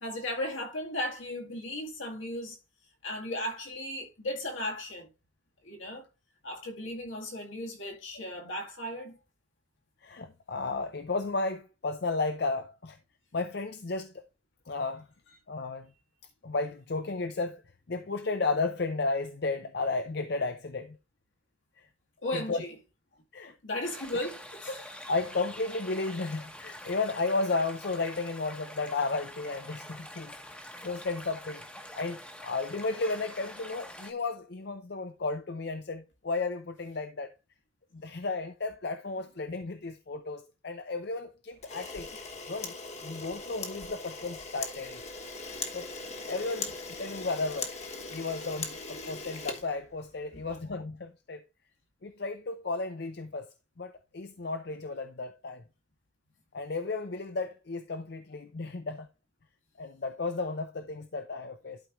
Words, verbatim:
Has it ever happened that you believed some news and you actually did some action, you know, after believing also a news which uh, backfired? Uh, it was my personal like uh, my friends just uh, uh, by joking itself they posted other friend uh, is dead or I get an accident. It was O M G. That is cool. I completely believed that. Even I was uh, also writing in WhatsApp that R I P and this, this, those kinds of things. And ultimately, when I came to know, he was he was the one called to me and said, "Why are you putting like that?" The entire platform was flooding with his photos, and everyone kept acting. Bro, you don't know who is the first one started. So everyone telling the other one. He was the one who posted. That's why I posted. He was the one who posted. We tried to call and reach him first, but he's not reachable at that time. And everyone believed that he is completely dead. And that was the one of the things that I have faced.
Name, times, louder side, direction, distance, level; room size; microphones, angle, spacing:
voice 1, 0.0-2.6 3.0-5.1 5.6-6.1 6.4-9.2 22.2-22.7 23.6-24.9 50.3-50.6, left 1 dB, 75° left, 2.1 m, -36 dB
voice 2, 10.0-13.0 13.3-14.1 14.7-15.1 15.5-15.9 16.4-17.6 17.9-21.0 21.8-21.9 22.3-22.6 23.3-23.5 25.1-30.3 30.6-31.7 32.0-37.3 37.9-42.1 42.5-42.7 43.0-45.0 45.7-45.9 46.3-47.7 48.1-51.4 52.0-53.5 53.8-55.6 56.5-59.1 59.8-61.8, left 3 dB, 55° left, 0.6 m, -33 dB
sound 1, 23.8-34.1, left 1 dB, 5° left, 0.9 m, -46 dB
Camera, 41.6-50.3, left 4 dB, 35° left, 1.2 m, -40 dB
11.5 x 5.1 x 3.0 m
head